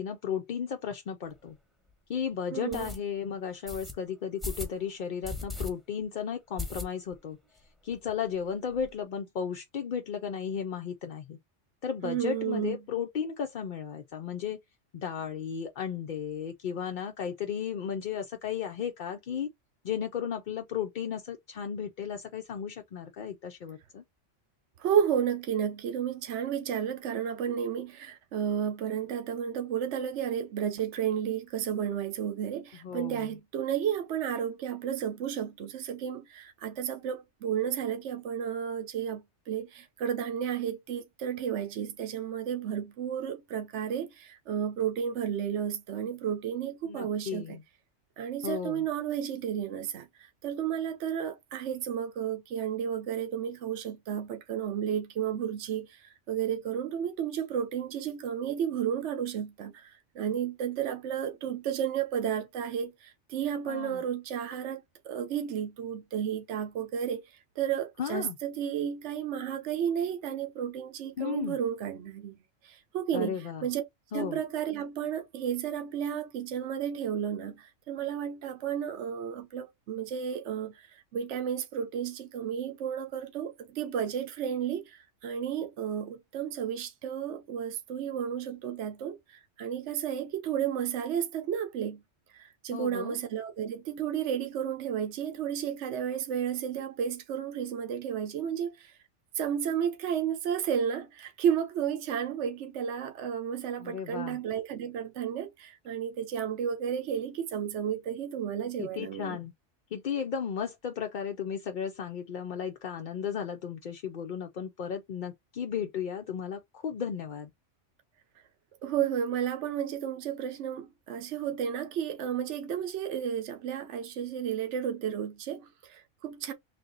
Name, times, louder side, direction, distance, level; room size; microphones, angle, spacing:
voice 1, 0.0-1.6 2.1-7.4 7.8-11.4 11.8-14.6 14.9-19.5 19.8-24.0 32.8-33.3 46.8-47.6 48.4-48.9 63.7-64.0 68.0-68.4 71.2-71.6 73.1-73.6 74.1-74.4 92.7-93.2 103.8-104.4 108.8-109.5 109.9-117.5, left 7 dB, 55° left, 0.5 m, -34 dB
sound 1, 1.3-1.4 1.9-2.0 2.7-3.0 3.7-3.9 4.4-4.8 5.2-5.7 6.0-6.1 6.6-7.2 7.6-7.7 7.9-8.0 8.3-8.9, left 3 dB, ahead, 1.0 m, -37 dB
voice 2, 2.5-2.9 12.0-12.8 24.8-47.6 48.2-73.8 74.1-92.0 92.3-99.0 99.3-109.4 118.8-126.5, right 8 dB, 70° right, 1.0 m, -32 dB
3.4 x 2.7 x 3.8 m
omnidirectional pair, 1.2 m